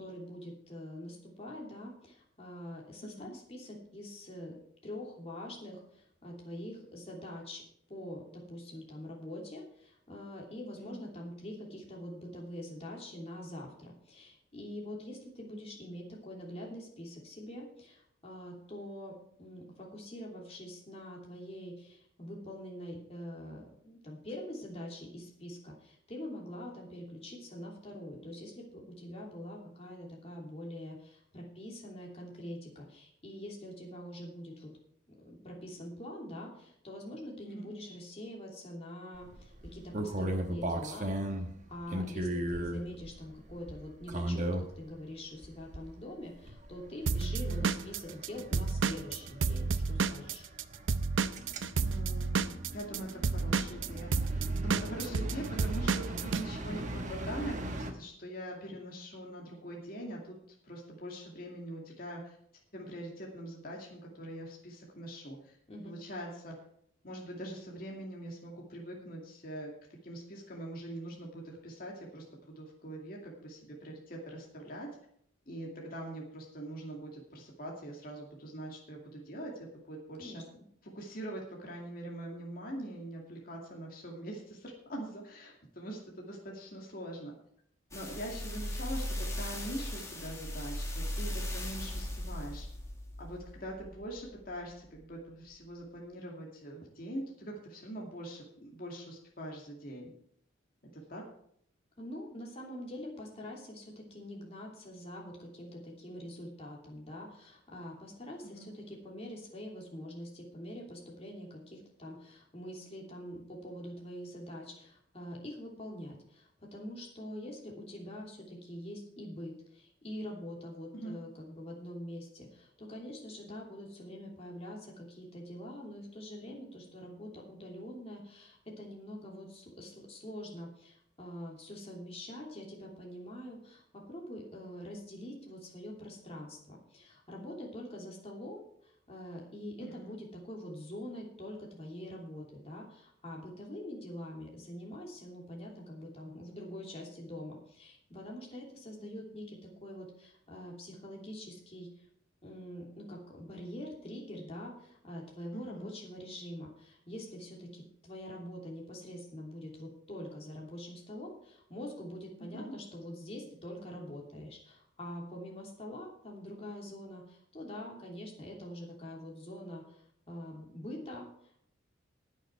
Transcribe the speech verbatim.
который будет наступать, да, составь список из трех важных твоих задач по, допустим, там, работе, и, возможно, там три каких-то вот бытовые задачи на завтра. И вот если ты будешь иметь такой наглядный список себе, то, фокусировавшись на твоей выполненной там, первой задаче из списка, ты бы могла там переключиться на вторую. То есть если бы у тебя была какая-то такая более прописанная конкретика, и если у тебя уже будет вот прописан план, да, то, возможно, ты не будешь рассеиваться на какие-то посторонние дела. А если ты заметишь там какое-то вот недочет, как ты говоришь у себя там в доме, то ты пиши вот список дел на следующий день. Что скажешь? Я думаю, это хорошая идея. Это хорошая идея, потому что ничего не предлагаю, что я переношу на другой день, а тут просто больше времени уделяю тем приоритетным задачам, которые я в список вношу. Mm-hmm. Получается, может быть, даже со временем я смогу привыкнуть к таким спискам, им уже не нужно будет их писать, я просто буду в голове как бы себе приоритеты расставлять, и тогда мне просто нужно будет просыпаться, я сразу буду знать, что я буду делать, это будет больше Конечно. фокусировать, по крайней мере, мое внимание, и не отвлекаться на все вместе сразу, потому что это достаточно сложно. Но я еще замечала, что когда меньше у тебя задач, то ты это меньше успеваешь. А вот когда ты больше пытаешься как бы этого всего запланировать в день, то ты как-то все равно больше, больше успеваешь за день. Это так? Ну, на самом деле постарайся все-таки не гнаться за вот каким-то таким результатом, да, а постарайся все-таки по мере своей возможности, по мере поступления каких-то там мыслей там по поводу твоих задач, их выполнять. Потому что если у тебя все-таки есть и быт, и работа вот mm-hmm. как бы в одном месте, то, конечно же, да, будут все время появляться какие-то дела, но и в то же время то, что работа удаленная, это немного вот сложно э, все совмещать, я тебя понимаю. Попробуй э, разделить вот свое пространство. Работай только за столом, и это будет такой вот зоной только твоей работы, да, а бытовыми делами занимайся, ну, понятно, как бы там в другой части дома, потому что это создает некий такой вот э, психологический, э, ну, как барьер, триггер, да, э, твоего рабочего режима. Если все-таки твоя работа непосредственно будет вот только за рабочим столом, мозгу будет понятно, что вот здесь ты только работаешь. А помимо стола, там другая зона, то да, конечно, это уже такая вот зона э, быта,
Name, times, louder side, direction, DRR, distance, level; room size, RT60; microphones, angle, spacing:
voice 1, 0.0-4.5 4.8-7.6 7.9-19.1 19.4-34.7 35.1-41.1 41.7-50.5 65.7-65.9 80.2-80.4 102.0-152.0 152.4-171.2, left 1 dB, 30° left, -2 dB, 3.1 m, -45 dB
sound 1, 39.1-44.9 45.4-46.0 46.4-57.9, right 1 dB, 35° right, 1.3 m, -38 dB
Drum kit / Drum, 47.1-50.6 50.9-56.4, right 4 dB, 70° right, 0.6 m, -30 dB
voice 2, 51.8-60.3 60.6-62.4 62.7-65.6 65.9-66.5 67.0-69.7 70.0-74.9 75.5-79.5 79.9-80.4 80.8-87.3 87.9-92.7 93.2-100.1 100.9-101.2 108.4-108.7 120.9-121.2 139.8-140.2 155.5-155.9 162.5-162.7, right 1 dB, 45° left, -1 dB, 2.3 m, -43 dB
sound 2, 87.9-94.4 95.0-95.1, left 1 dB, 15° left, 1.8 m, -38 dB
19.0 x 6.7 x 4.6 m, 0.69 s
head